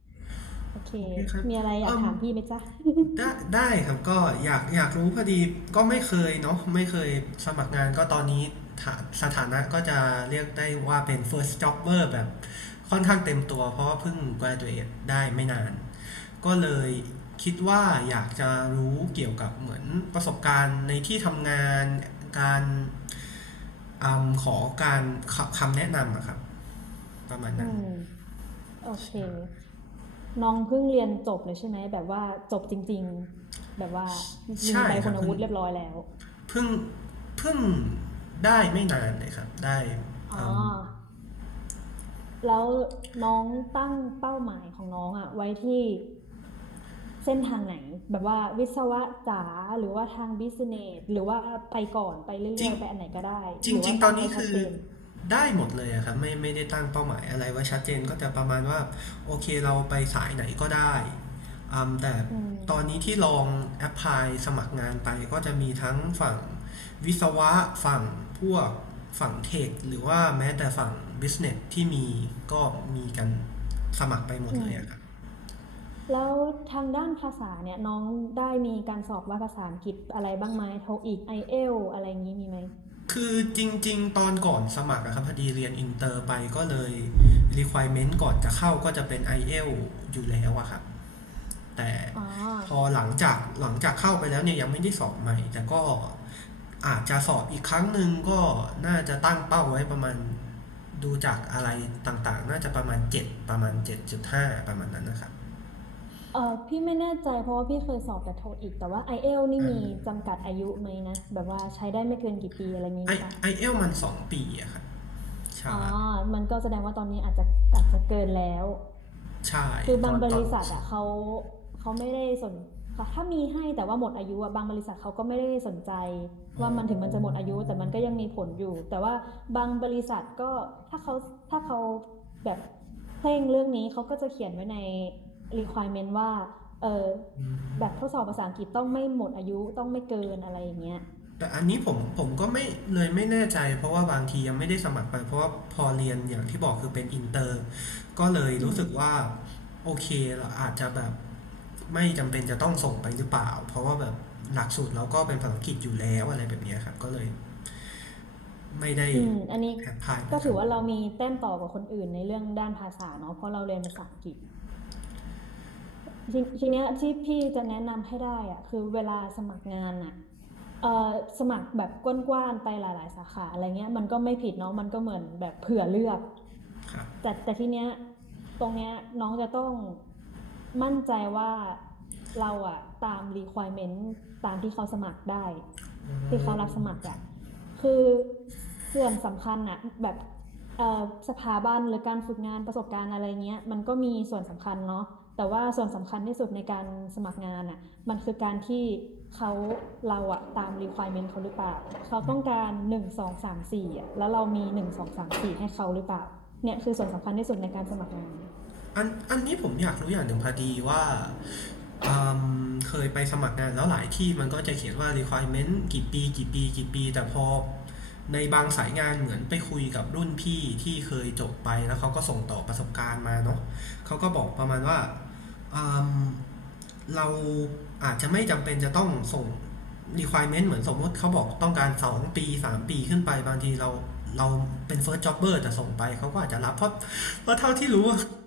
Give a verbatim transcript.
โอเคโอเคครับมีอะไรอยากถามพี่ไหมจ๊ะได้ได้ครับก็อยากอยากรู้พอดีก็ไม่เคยเนาะไม่เคยสมัครงานก็ตอนนี้สถานะก็จะเรียกได้ว่าเป็น first jobber แบบค่อนข้างเต็มตัวเพราะว่าเพิ่ง graduate ได้ไม่นานก็เลยคิดว่าอยากจะรู้เกี่ยวกับเหมือนประสบการณ์ในที่ทำงานการอขอการคำแนะนำอะครับประมาณอืนั้นมโอเคน้องเพิ่งเรียนจบเลยใช่ไหมแบบว่าจบจริงๆแบบว่ามีใช่ใบคุณวุครับเพิ่งฒิเรียบร้อยแล้วเพิ่งเพิ่งได้ไม่นานเลยครับได้อ๋ออืมแล้วน้องตั้งเป้าหมายของน้องอะไว้ที่เส้นทางไหนแบบว่าวิศวะจ๋าหรือว่าทางบิสเนสหรือว่าไปก่อนไปจริง เรื่อยๆไปอันไหนก็ได้จหรือริงๆตอว่าตั้งนนี้คือไว้ชัดเจนได้หมดเลยอะครับไม่ไม่ได้ตั้งเป้าหมายอะไรไว้ชัดเจนก็จะประมาณว่าโอเคเราไปสายไหนก็ได้อืมแต่อืตอนนี้มที่ลองแอพพลายสมัครงานไปก็จะมีทั้งฝั่งวิศวะฝั่งพวกฝั่งเทคหรือว่าแม้แต่ฝั่งบิสเนสที่มีก็มีกันสมัครไปหมดอืม เลยอะครับแล้วทางด้านภาษาเนี่ยน้องได้มีการสอบว่าภาษาอังกฤษอะไรบ้างไหมโทอีกไอเอลอะไรอย่างนี้มีไหมคือจริงๆตอนก่อนสมัครอะครับพอดีเรียนอินเตอร์ไปก็เลย requirement ก่อนจะเข้าก็จะเป็น ไอ เอล อยู่แล้วอะครับ แต่อ๋อพอหลังจากหลังจากเข้าไปแล้วเนี่ยยังไม่ได้สอบใหม่แต่ก็อาจจะสอบอีกครั้งหนึ่งก็น่าจะตั้งเป้าไว้ประมาณดูจากอะไรต่างๆน่าจะประมาณเจ็ดประมาณเจ็ดจุดห้าประมาณนั้นนะครับเออพี่ไม่แน่ใจเพราะว่าพี่เคยสอบแต่โทอีกแต่ว่า ไอ เอล นี่มีจำกัดอายุไหมนะแบบว่าใช้ได้ไม่เกินกี่ปีอะไรนี้ไอหรือเปล่าไอเอลมันสองปีอะครับใช่อ๋อมันก็แสดงว่าตอนนี้อาจจะอาจจะเกินแล้วใช่คือบางบตอนตอนริษัทอ่ะเขาเขาไม่ได้สนถ้ามีให้แต่ว่าหมดอายุอะบางบริษัทเขาก็ไม่ได้สนใจอ๋ว่ามันถึงมันจะหมดออายุแต่มันก็ยังมีผลอยู่แต่ว่าบางบริษัทก็ถ้าเขาถ้าเขาแบบเคร่งเรื่องนี้เขาก็จะเขียนไว้ใน requirement ว่าเอออืม แบบทดสอบภาษาอังกฤษต้องไม่หมดอายุต้องไม่เกินอะไรอย่างเงี้ยแต่อันนี้ผมผมก็ไม่เลยไม่แน่ใจเพราะว่าบางทียังไม่ได้สมัครไปเพราะว่าพอเรียนอย่างที่บอกคือเป็นอินเตอร์ก็เลยอืมรู้สึกว่าโอเคเราอาจจะแบบไม่จำเป็นจะต้องส่งไปหรือเปล่าเพราะว่าแบบหลักสูตรเราก็เป็นภาษาอังกฤษอยู่แล้วอะไรแบบเนี้ยครับก็เลยไม่ได้อืมอันนี้แอพพลายไปก็ถือว่าเราครั้งมีแต้มต่อกว่าคนอื่นในเรื่องด้านภาษาเนาะเพราะเราเรียนภาษาอังกฤษ ทีทีเนี้ยที่พี่จะแนะนำให้ได้อะคือเวลาสมัครงานอะเอ่อสมัครแบบกว้านๆไปหลายๆสาขาอะไรเงี้ยมันก็ไม่ผิดเนาะมันก็เหมือนแบบเผื่อเลือกครับแต่แต่ทีเนี้ยตรงเนี้ยน้องจะต้องมั่นใจว่าเราอะตาม requirement ตามที่เขาสมัครได้อืที่เขารับสมัครมอะคือส่วนสำคัญอะแบบเอ่อสถาบันหรือการฝึกงานประสบการณ์อะไรเงี้ยมันก็มีส่วนสำคัญเนาะแต่ว่าส่วนสำคัญที่สุดในการสมัครงานอะมันคือการที่เขาเราอะตาม requirement เขาหรือเปล่าเขาต้องการหนึ่งสองสามสี่อะแล้วเรามีหนึ่งสองสามสี่ให้เขาหรือเปล่าเนี่ยคือส่วนสำคัญที่สุดในการสมัครงานอันอันนี้ผมอยากรู้อย่างหนึ่งพอดีว่าอืมเคยไปสมัครงานแล้วหลายที่มันก็จะเขียนว่า requirement กี่ปีกี่ปีกี่ปีแต่พอในบางสายงานเหมือนไปคุยกับรุ่นพี่ที่เคยจบไปแล้วเขาก็ส่งต่อประสบการณ์มาเนาะเขาก็บอกประมาณว่าอืมเราอาจจะไม่จำเป็นจะต้องส่ง requirement เหมือนสมมติเขาบอกต้องการสองปีสามปีขึ้นไปบางทีเราเราเป็น first jobber แต่ส่งไปเขาก็อาจจะรับเพราะเพราะเท่าที่รู้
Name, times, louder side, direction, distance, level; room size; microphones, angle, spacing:
voice 1, 0.1-1.6 1.8-2.2 3.2-27.8 28.3-30.4 33.4-35.4 36.2-40.8 41.1-42.5 46.4-47.3 52.6-53.2 53.5-54.7 55.1-74.8 75.1-76.1 82.7-106.4 108.6-109.0 109.6-109.7 110.4-110.5 113.0-116.0 117.7-118.0 119.1-120.5 121.8-122.0 122.9-123.2 126.5-128.1 131.1-131.2 132.4-132.6 133.0-133.2 135.3-135.7 137.4-138.0 140.7-159.3 159.8-160.6 164.4-166.4 170.4-170.9 176.6-177.3 178.3-178.7 180.2-180.8 182.0-182.4 184.2-184.6 185.8-187.9 188.7-189.0 190.6-190.9 197.3-197.4 199.4-199.5 202.2-202.3 208.6-238.2, left 4 dB, 30° left, 1.5 m, -28 dB
voice 2, 0.9-3.2 27.6-28.1 28.8-29.5 30.3-33.3 33.8-36.0 40.3-40.9 42.4-46.0 47.2-54.8 62.3-62.7 74.5-74.9 76.1-82.7 92.1-92.7 106.3-113.3 115.7-117.5 117.7-118.8 119.9-121.4 121.8-122.6 123.0-126.3 126.6-131.2 131.5-132.0 132.4-132.6 133.2-135.1 135.5-136.5 136.8-137.2 137.8-141.1 148.6-149.0 159.1-159.8 160.3-164.3 166.3-170.1 170.8-176.2 177.2-178.0 178.6-180.0 180.7-181.8 182.3-184.2 184.4-185.6 186.3-187.2 187.8-188.3 188.9-190.2 190.8-195.1 195.4-197.8 198.1-199.0 199.3-206.3 206.6-208.5, right 2 dB, 15° right, 1.2 m, -30 dB
sound 1, 87.1-87.6 88.0-88.6 89.1-89.7 90.2-90.7 91.3-91.7 92.4-92.8 93.7-93.8, right 6 dB, 70° right, 2.9 m, -23 dB
Sliding door, 199.5-202.4 203.4-203.5 203.7-205.6 206.7-209.2 210.0-212.3, equal, 10° left, 4.5 m, -42 dB
17.5 x 6.8 x 9.9 m
supercardioid pair, 75°, 40 cm